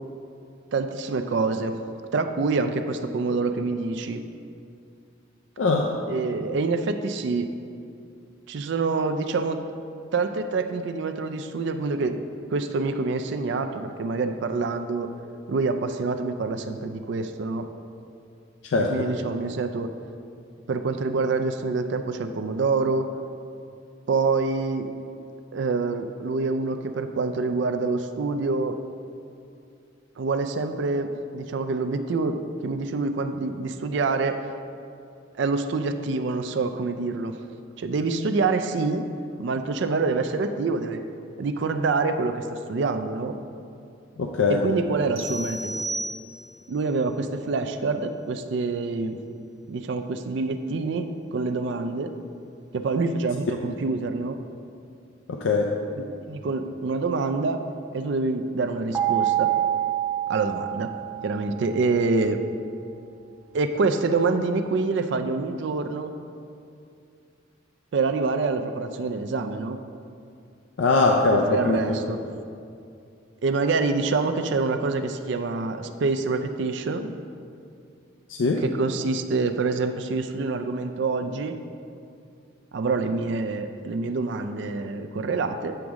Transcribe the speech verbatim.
tantissime cose, tra cui anche questo pomodoro che mi dici. Ah, E, e in effetti sì, ci sono, diciamo, tante tecniche di metodo di studio appunto che questo amico mi ha insegnato, perché magari parlando, lui è appassionato, mi parla sempre di questo, no? Quindi certo. diciamo mi ha insegnato per quanto riguarda la gestione del tempo c'è il pomodoro, poi eh, lui è uno che per quanto riguarda lo studio vuole sempre, diciamo che l'obiettivo che mi dice lui quan- di, di studiare è lo studio attivo, non so come dirlo. Cioè devi studiare sì, ma il tuo cervello deve essere attivo, deve ricordare quello che sta studiando, no? Ok. E quindi qual è il suo metodo? Lui aveva queste flashcard, queste, diciamo, questi bigliettini con le domande, che poi lui faceva tutto al computer, no? Ok. Quindi con una domanda e tu devi dare una risposta alla domanda, chiaramente. E, e queste domandine qui le fai ogni giorno per arrivare alla preparazione dell'esame, no? Ah, Oltre al ok, resto. E magari diciamo che c'era una cosa che si chiama space repetition, che sì? consiste, per esempio, se io studio un argomento oggi, avrò le mie, le mie domande correlate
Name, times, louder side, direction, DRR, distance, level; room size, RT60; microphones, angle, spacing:
voice 1, 0.7-1.8 2.1-4.2 6.1-7.5 8.5-9.6 10.1-12.2 12.5-15.1 15.5-17.7 18.8-19.9 20.7-23.1 24.1-24.9 25.5-28.8 30.2-34.4 35.4-37.4 37.8-39.1 39.4-41.0 41.4-43.4 44.5-45.9 46.7-49.2 49.7-52.1 52.7-54.4 56.0-57.6 57.9-59.5 60.3-60.9 61.2-62.4 63.5-66.1 67.9-69.8 71.3-72.2 73.4-77.1 78.6-81.6 82.7-85.8, right 3 dB, 60° right, 7 dB, 0.3 m, -26 dB
voice 2, 44.2-44.6 55.3-55.7 70.8-71.8 78.3-78.6, left 3 dB, 65° left, 1 dB, 0.4 m, -21 dB
sound 1, 45.2-46.7, right 1 dB, 75° right, 1.3 m, -33 dB
sound 2, 58.9-61.9, right 12 dB, 10° right, 0.6 m, -26 dB
7.8 x 3.5 x 6.2 m, 2.5 s
head